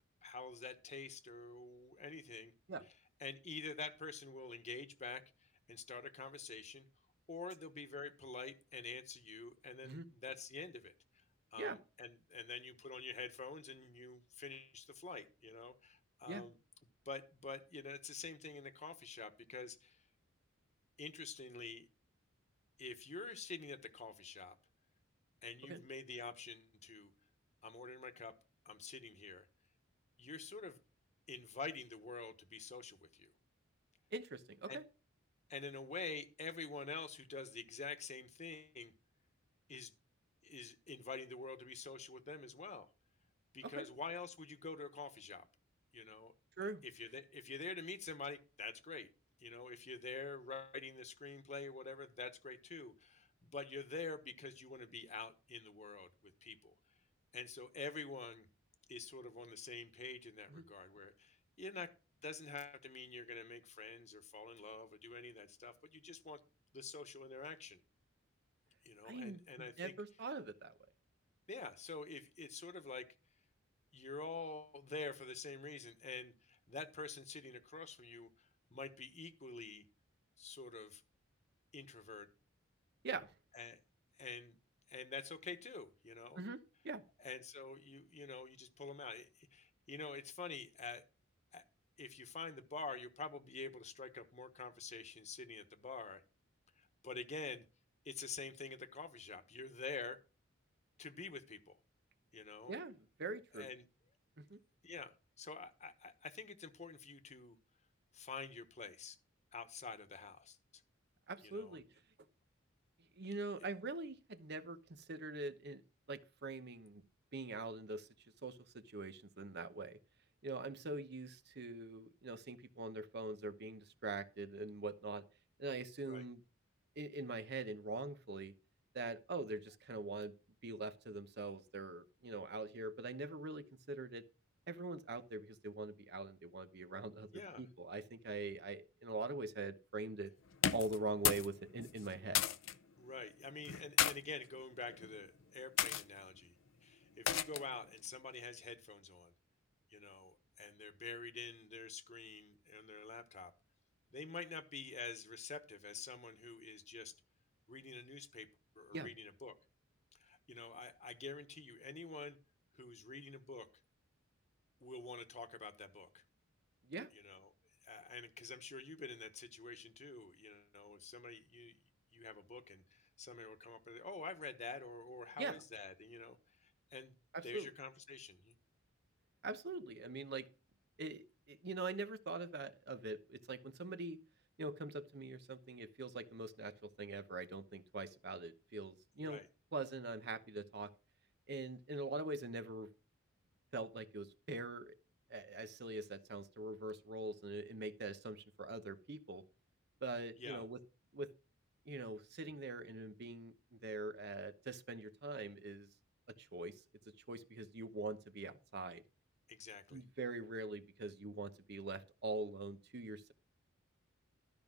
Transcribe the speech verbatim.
how does that taste or anything, Yeah. and either that person will engage back and start a conversation, or they'll be very polite and answer you, and then Mhm. that's the end of it. Um, Yeah. and and then you put on your headphones and you finish the flight, you know? Yeah. Um, but but, you know, it's the same thing in the coffee shop because interestingly, if you're sitting at the coffee shop and you've Okay. made the option to, "I'm ordering my cup, I'm sitting here," you're sort of inviting the world to be social with you. Interesting. And Okay. and in a way, everyone else who does the exact same thing is is inviting the world to be social with them as well. Because Okay. why else would you go to a coffee shop? You know, I True. if you're there if you're there to meet somebody, that's great. You know, if you're there writing the screenplay or whatever, that's great too. But you're there because you wanna be out in the world with people. And so everyone is sort of on the same page in that Mhm. regard where you're not doesn't have to mean you're gonna make friends or fall in love or do any of that stuff, but you just want the social interaction, you know? I And and I never think thought of it that way. yeah, so if it's sort of like you're all there for the same reason, and that person sitting across from you might be equally sort of introvert, Yeah. and and and that's okay too, you know? Mhm. Yeah. And so you you know, you just pull them out. I You know, it's funny, at at if you find the bar, you'll probably be able to strike up more conversations sitting at the bar, but again, it's the same thing at the coffee shop. You're there to be with people, you know? Yeah. Very true. And Mhm. yeah, so I I I think it's important for you to find your place outside of the house, you know? Absolutely. Y you know, I really had never considered it in like, framing being out in those situ social situations in that way. You know, I'm so used to, you know, seeing people on their phones or being distracted and whatnot, and I Right. assume I in my head and wrongfully that, "Oh, they're just kinda wanna be left to themselves. They're, you know, out here," but I never really considered it everyone's out there because they wanna be out and they wanna be around other Yeah. people. I think I I, in a lot of ways, had framed it all the wrong way with it in in my head. Right. I mean, and and again, going back to the airplane analogy, if you go out and somebody has headphones on, you know, and they're buried in their screen and their laptop, they might not be as receptive as someone who is just reading a newspaper or Yeah. reading a book. You know, I I guarantee you anyone who's reading a book will wanna talk about that book, Yeah. you know, a and 'cause I'm sure you've been in that situation too, you know, if somebody you you have a book and somebody will come up and, "Oh, I've read that," or or, "How Yeah. is that?" And, you know, and there's your Absolutely. conversation. Y Absolutely. I mean, like, it it you know, I never thought of that of it. It's like when somebody, you know, comes up to me or something, it feels like the most natural thing ever. I don't think twice about it. It feels, you know, Right. pleasant. I'm happy to talk. And in a lot of ways, I never felt like it was fair, a as silly as that sounds, to reverse roles and and make that assumption for other people. But, you know, Yeah. with with, you know, sitting there and then being there, uh, to spend your time is a choice. It's a choice because you want to be outside. Exactly. Very rarely because you want to be left all alone to yourself.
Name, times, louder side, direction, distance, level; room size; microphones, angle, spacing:
voice 1, 0.2-2.5 3.2-6.9 7.3-11.2 11.5-16.6 17.0-20.0 21.0-21.9 22.8-24.6 25.4-27.1 27.6-28.3 28.6-29.5 30.2-30.8 31.3-33.3 34.7-34.8 35.5-38.9 39.7-39.9 40.4-42.9 43.5-45.5 45.9-46.3 46.6-49.1 49.4-56.7 57.3-58.5 58.9-61.9 62.2-66.4 66.7-67.8 68.8-69.9 71.5-73.1 73.9-79.9 80.4-81.0 81.7-82.3 83.5-83.8 84.2-84.5 84.9-86.4 87.2-91.0 91.5-91.6 92.0-96.2 96.8-97.6 98.0-100.2 101.0-101.8 102.3-102.7 103.5-103.8 104.8-107.6 108.1-109.2 109.5-110.8 111.4-111.8 126.0-126.2 137.3-137.6 143.0-146.5 146.8-149.3 149.9-153.5 154.1-157.1 157.7-158.5 158.7-159.6 160.1-162.4 162.7-163.7 164.8-166.2 167.1-167.5 167.8-171.8 172.1-177.1 177.4-178.5 189.2-189.4 200.4-200.6 209.5-210.0, left 4 dB, 35° left, 1.1 m, -48 dB
voice 2, 34.1-34.8 43.6-43.9 46.6-46.8 60.5-60.6 69.0-70.7 83.0-83.3 86.4-87.0 102.7-103.7 104.4-104.6 111.3-111.9 113.2-115.8 116.1-117.0 117.3-118.1 118.4-120.0 120.4-125.2 125.6-126.4 127.0-128.5 128.9-130.3 130.6-134.2 134.7-140.3 140.7-142.4 158.9-159.1 166.8-167.1 175.4-175.6 177.3-177.7 179.4-180.5 181.0-184.2 184.6-189.4 189.7-190.9 191.5-192.9 193.7-195.0 195.3-199.4 200.0-200.8 201.1-201.3 201.8-205.9 206.3-206.8 207.3-209.0 209.9-213.3, right 3 dB, 55° right, 0.9 m, -44 dB
sound 1, 140.5-141.5 141.8-142.7 143.6-144.1 144.9-145.2 145.8-146.0 147.3-147.7, left 10 dB, 75° left, 0.6 m, -34 dB
13.0 x 5.3 x 6.1 m
head